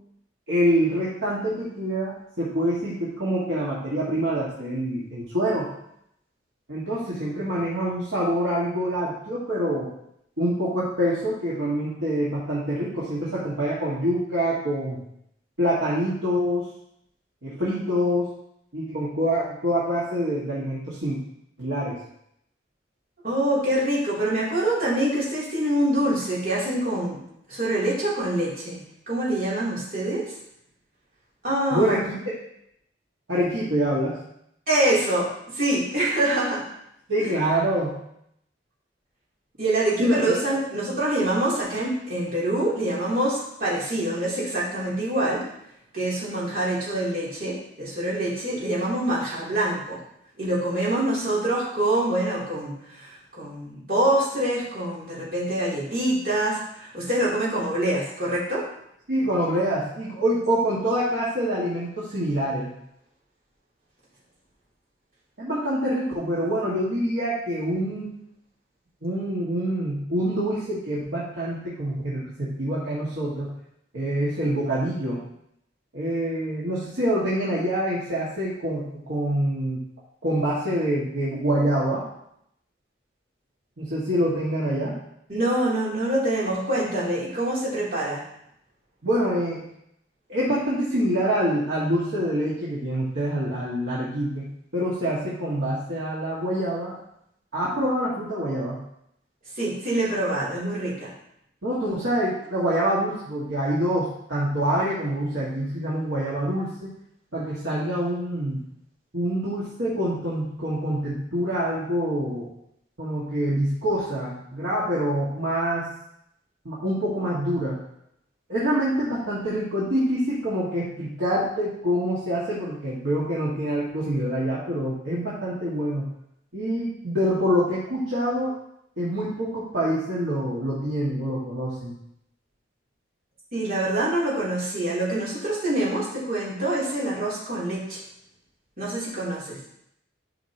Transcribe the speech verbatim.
El restante que queda se puede decir que es como que la materia prima de hacer el, el suero. Entonces siempre maneja un sabor algo lácteo, pero un poco espeso, que realmente es bastante rico. Siempre se acompaña con yuca, con platanitos eh, fritos y con toda, toda clase de, de alimentos similares. Oh, qué rico. Pero me acuerdo también que ustedes tienen un dulce que hacen con suero de leche o con leche. ¿Cómo le llaman ustedes? Bueno, Ah, aquí arequipe hablas. eso, sí. Sí, claro. Y el Sí, arequipe lo nosotros, usan, nosotros le llamamos acá en, en Perú, le llamamos parecido, no es exactamente igual, que es un manjar hecho de leche, de suero de leche, le llamamos manjar blanco. Y lo comemos nosotros con, bueno, con, con postres, con de repente galletitas. Ustedes lo comen con obleas, ¿correcto? sí, con obleas, y hoy o con toda clase de alimentos similares. Es bastante rico, pero bueno, yo diría que un, un, un, un dulce que es bastante como que representativo acá en nosotros es el bocadillo. Eh, no sé si lo tengan allá, eh, se hace con, con, con base de, de guayaba. No sé si lo tengan allá. No, no, no lo tenemos. Cuéntame, ¿y cómo se prepara? Bueno, eh, es bastante similar al, al dulce de leche que tienen ustedes, al, al arequipe, pero se hace con base a la guayaba. ¿Has probado la fruta guayaba? Sí, sí lo he probado, es muy rica. No, tú sabes, la guayaba dulce, porque hay dos, tanto agria como dulce. Aquí utilizamos guayaba dulce para que salga un, un dulce con, con, con, con textura algo como que viscosa, grave, pero más, ma- un poco más dura. Es realmente bastante rico. Es difícil como que explicarte cómo se hace porque veo que no tiene algo similar allá, pero es bastante bueno. Y de, por lo que he escuchado, en muy pocos países lo, lo tienen o lo conocen. Sí, la verdad no lo conocía. Lo que nosotros tenemos, te cuento, es el arroz con leche. No sé si conoces.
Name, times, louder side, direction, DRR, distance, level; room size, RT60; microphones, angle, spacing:
voice 1, 0.5-5.7 6.7-9.9 10.4-15.0 15.6-16.7 17.4-18.3 18.7-21.2 21.6-22.0 31.7-32.3 33.3-34.2 37.1-38.0 40.0-40.2 59.1-62.7 65.4-68.2 69.0-73.5 73.9-75.2 75.9-79.8 80.2-82.0 83.8-84.9 89.0-89.7 90.3-94.4 94.7-97.0 97.5-98.8 101.6-106.9 107.3-108.6 109.1-112.5 113.0-115.9 116.7-117.8 118.5-126.1 126.5-128.5 129.0-131.9, equal, 80° right, -8 dB, 2.0 m, -26 dB
voice 2, 23.2-27.2 27.5-28.8 29.1-30.3 31.4-32.0 34.7-36.7 39.6-45.4 45.9-50.0 50.4-58.6 85.3-88.2 99.6-101.1 133.5-138.0 138.8-139.6, right 1 dB, 50° right, -7 dB, 3.4 m, -25 dB
12.5 x 5.1 x 3.0 m, 0.75 s
head